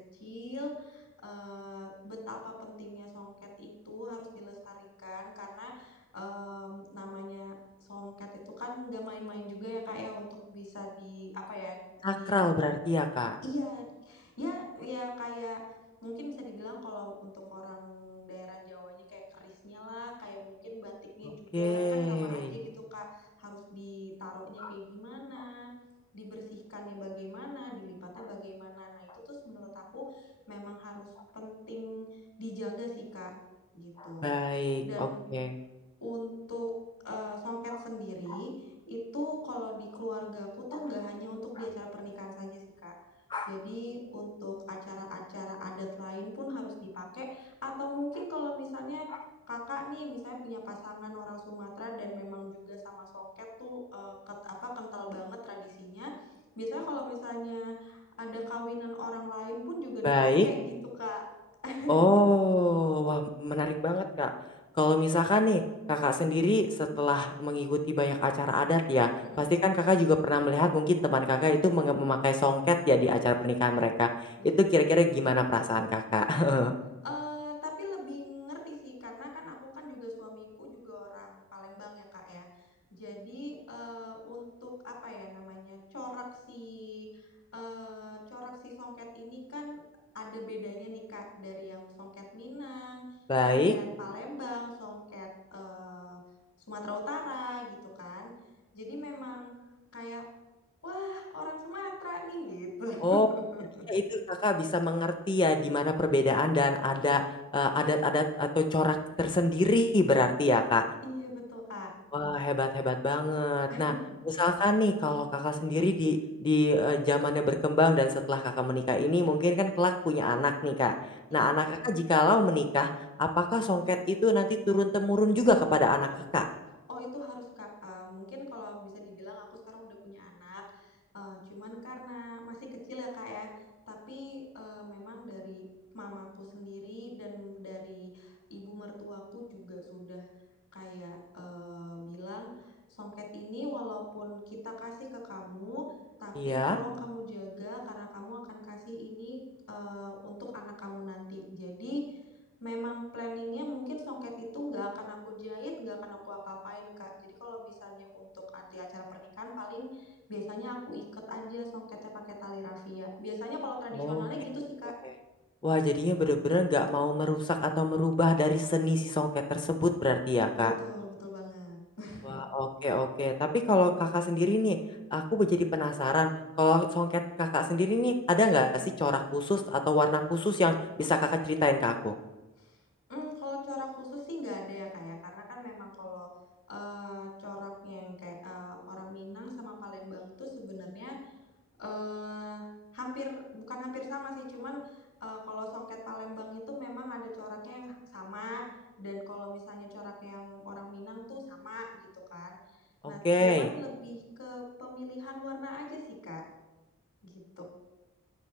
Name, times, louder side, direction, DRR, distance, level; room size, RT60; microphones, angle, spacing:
voice 1, 0.2-7.5 7.9-12.4 13.4-20.9 21.2-25.7 26.1-33.3 33.7-34.3 34.8-35.3 36.0-36.7 37.0-42.9 43.5-49.1 49.5-53.3 53.6-56.1 56.5-61.2 61.6-62.3 69.3-69.4 74.5-74.6 77.0-82.7 82.9-89.8 90.1-93.1 93.4-96.2 96.7-98.3 98.7-99.5 99.9-100.2 100.8-103.9 111.0-111.9 113.7-114.2 121.3-121.4 126.9-133.5 133.9-135.6 135.9-140.3 140.7-145.9 146.2-149.4 149.7-152.2 152.6-164.9 170.5-172.4 182.6-182.8 183.1-186.3 186.7-191.2 191.8-192.7 192.9-198.7 199.0-202.6 203.1-206.4 207.2-207.6, left 2 dB, 70° left, 0 dB, 1.5 m, -41 dB
voice 2, 12.0-13.4 21.2-22.5 24.6-24.7 34.0-35.5 38.3-38.4 43.3-43.5 49.1-49.2 60.0-60.5 61.9-64.3 64.7-65.6 65.9-69.1 69.4-76.7 93.3-93.7 103.0-103.3 103.9-107.2 107.5-110.8 112.1-113.9 114.4-120.9 121.3-122.9 123.2-126.5 146.3-146.8 164.0-164.2 165.6-170.7 172.3-174.8 175.1-176.3 176.6-182.1 203.0-203.7, left 2 dB, 20° left, 7 dB, 0.4 m, -26 dB
9.6 x 6.0 x 4.2 m, 1.1 s
head